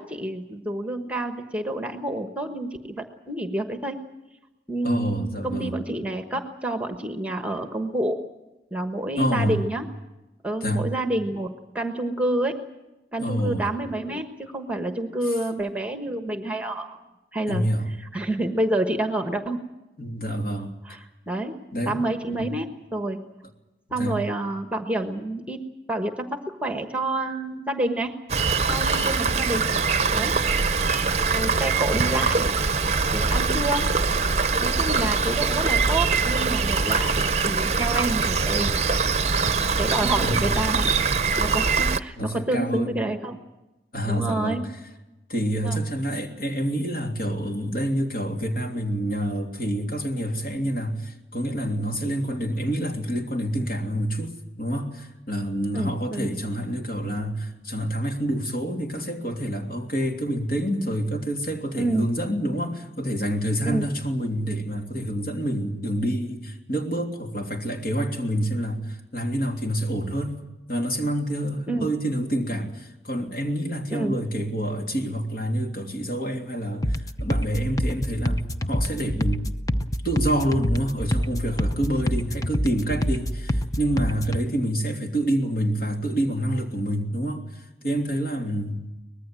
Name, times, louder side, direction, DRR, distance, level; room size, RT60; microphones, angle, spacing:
voice 1, 0.0-4.0 4.7-8.2 8.7-9.9 10.4-11.5 11.7-12.6 13.1-17.0 17.3-19.6 20.8-21.6 21.9-23.2 23.9-25.6 25.9-28.1 28.7-29.7 30.1-30.4 31.3-32.5 33.1-33.9 34.6-37.1 37.4-38.8 39.8-40.9 41.4-43.4 44.1-44.6 45.6-45.8 55.7-56.4 61.8-62.1 63.6-63.9 71.7-71.9 73.9-74.2, right 1 dB, 10° right, 6 dB, 1.3 m, -28 dB
voice 2, 4.8-5.7 9.2-9.6 10.6-10.9 13.2-13.7 17.5-17.9 20.0-20.7 21.7-22.0 22.3-22.5 23.9-24.2 40.2-40.5 42.2-43.0 43.9-44.6 45.3-70.4 70.7-79.5 80.0-87.5 87.8-88.8, equal, 50° left, 2 dB, 3.1 m, -27 dB
Rain, 28.3-42.0, right 4 dB, 40° right, 0.8 m, -23 dB
sound 1, 76.8-84.4, equal, 20° left, 0.8 m, -27 dB
24.0 x 20.0 x 7.6 m, 1.0 s
head